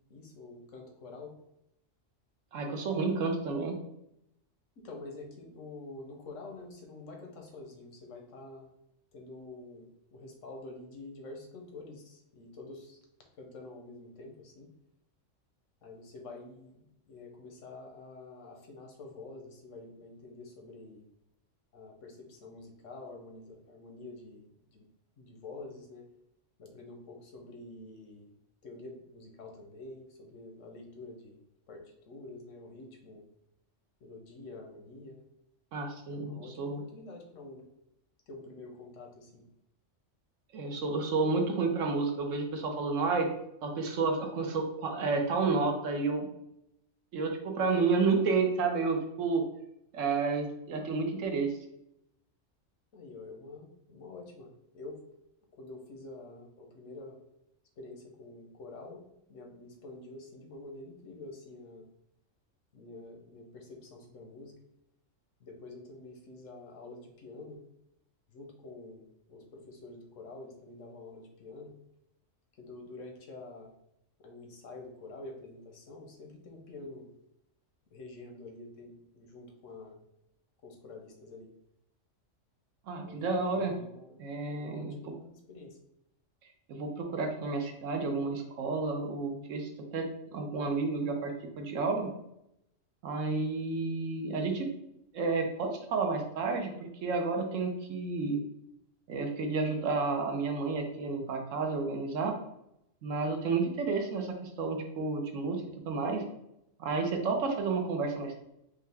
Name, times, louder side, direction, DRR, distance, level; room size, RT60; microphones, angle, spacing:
voice 1, 0.1-1.4 4.8-8.6 9.1-13.0 13.4-14.7 15.8-21.0 21.7-24.4 24.7-24.9 25.2-26.0 26.6-28.3 28.6-31.4 31.7-33.2 34.0-35.2 36.1-37.7 38.3-39.4 52.9-55.0 55.6-57.2 57.8-59.0 59.3-61.8 62.7-64.5 65.4-67.6 68.3-71.7 72.6-73.7 74.2-77.1 77.9-80.0 80.6-81.5 83.0-85.8, left 2 dB, 85° left, 2 dB, 1.2 m, -47 dB
voice 2, 2.5-3.8 35.7-36.8 40.5-43.3 43.6-46.3 47.1-49.4 49.9-51.5 82.9-83.8 84.2-85.1 86.7-90.0 90.3-92.1 93.0-94.7 95.1-98.4 99.1-102.3 103.0-106.2 106.8-108.4, right 4 dB, 80° right, 3 dB, 1.1 m, -31 dB
5.2 x 2.2 x 3.4 m, 0.80 s
omnidirectional pair, 1.3 m